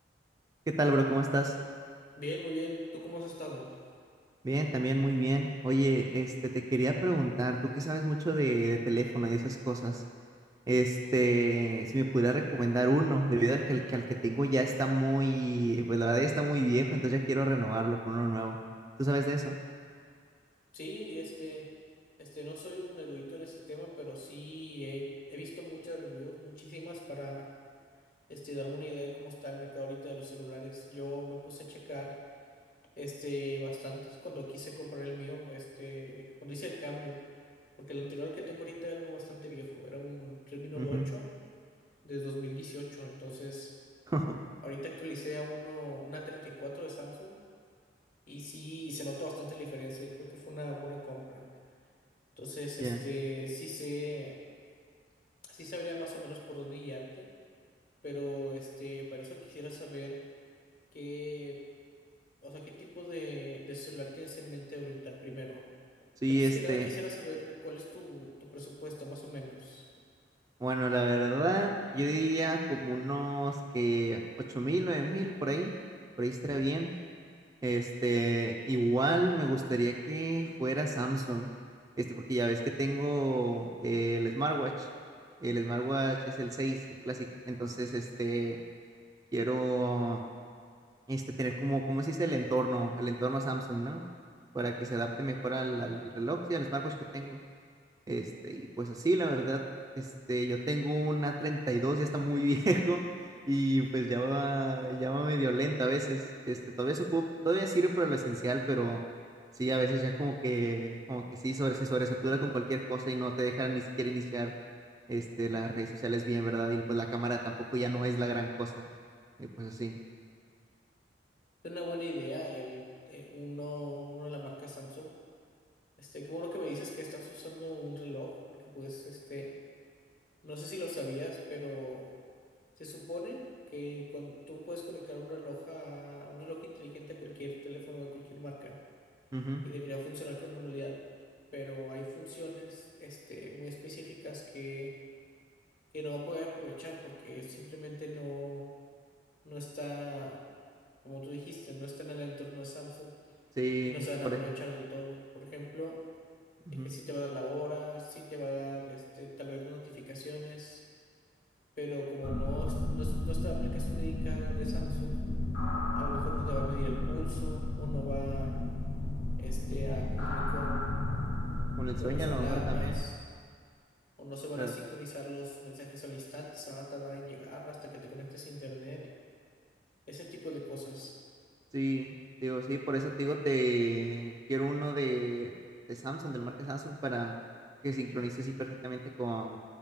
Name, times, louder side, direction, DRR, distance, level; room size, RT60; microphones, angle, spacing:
voice 1, 0.8-1.5 4.4-10.0 10.7-18.6 19.0-19.6 40.8-41.0 44.1-44.4 52.8-53.0 66.2-66.9 70.6-74.2 74.5-75.7 76.2-76.9 77.6-81.5 82.0-84.9 85.4-88.6 89.3-90.2 91.1-94.0 94.5-97.4 98.1-99.6 100.0-103.0 103.4-109.0 109.6-114.5 115.1-118.8 119.4-120.0 139.3-139.6 153.6-154.4 156.7-156.9 171.8-173.0 174.6-174.7 181.7-182.2 182.4-185.5 185.9-187.4 187.8-189.6, right 1 dB, 20° right, 2 dB, 0.3 m, -31 dB
voice 2, 2.2-3.7 20.7-21.6 22.2-27.4 28.3-32.2 33.0-37.2 37.9-41.3 42.0-43.7 44.6-47.4 48.3-51.4 52.4-54.3 55.5-57.3 58.0-60.2 60.9-61.6 62.4-65.6 66.4-69.8 121.6-122.8 123.1-125.1 126.0-128.3 128.7-129.5 130.4-132.2 132.8-133.4 133.7-138.7 139.6-140.9 141.5-144.9 145.9-148.7 149.4-150.3 151.0-153.1 153.8-155.9 156.8-160.8 161.8-165.1 165.9-168.6 169.4-171.1 172.0-173.2 174.2-179.0 180.1-181.1, equal, 50° left, -2 dB, 1.2 m, -41 dB
sound 1, 162.2-173.0, left 1 dB, 85° left, 0.7 m, -33 dB
9.0 x 4.7 x 3.6 m, 2.1 s
head